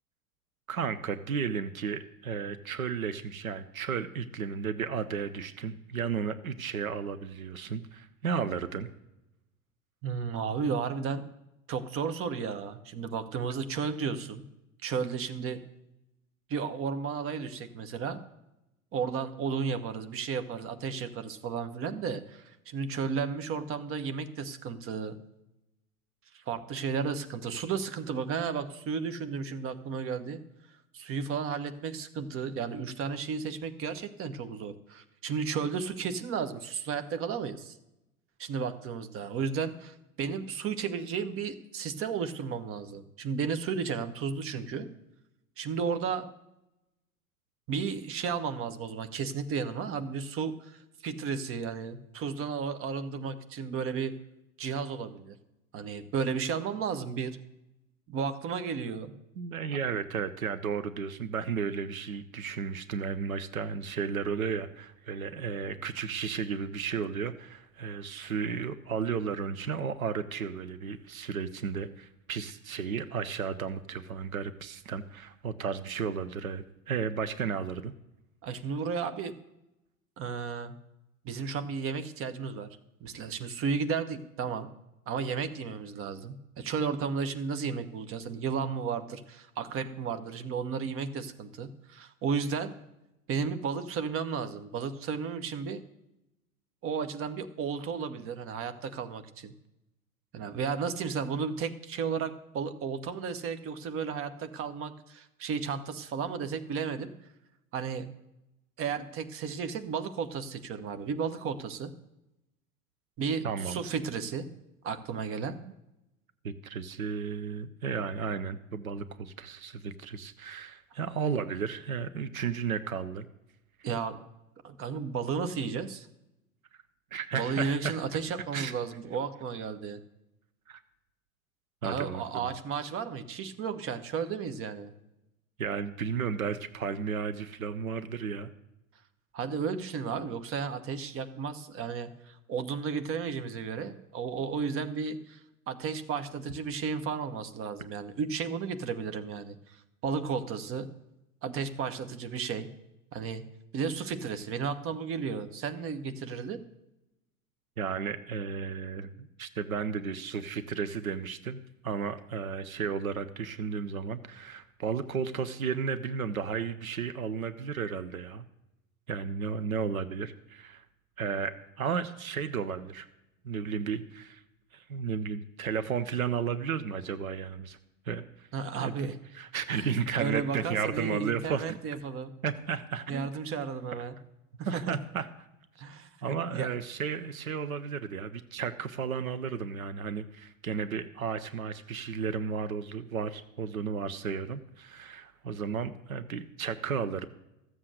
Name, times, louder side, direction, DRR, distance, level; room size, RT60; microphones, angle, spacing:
voice 1, 0.7-8.9 59.4-77.9 113.4-113.8 116.4-123.3 127.1-128.0 128.5-128.7 130.7-130.8 131.8-132.6 135.6-138.5 157.8-168.5 169.1-170.8 171.2-173.1 173.4-174.4 174.7-177.8 178.1-178.5 178.7-178.9 179.3-181.8 182.4-183.3 184.6-185.5 186.2-197.3, right 6 dB, 75° right, 12 dB, 0.8 m, -33 dB
voice 2, 10.0-11.2 11.7-14.4 14.8-15.6 16.5-18.2 18.9-25.2 26.3-30.4 30.9-37.8 38.4-44.9 45.6-46.3 47.7-54.1 54.6-55.4 55.7-57.4 58.1-59.1 78.4-79.3 80.2-80.8 81.2-82.7 83.0-84.7 85.1-92.7 93.3-95.8 96.8-99.5 100.3-107.1 107.7-108.1 108.8-111.9 113.2-114.5 114.8-115.6 123.8-124.2 124.6-126.1 127.3-130.0 131.8-134.9 139.3-145.4 145.7-150.9 151.4-152.7 153.1-153.4 153.7-156.6 178.5-179.2 179.7-182.3 183.1-184.1 184.6-185.0 185.8-186.7, right 6 dB, 30° right, 9 dB, 1.1 m, -33 dB
14.5 x 7.5 x 6.5 m, 0.90 s
figure-of-eight pair, 85°, 42 cm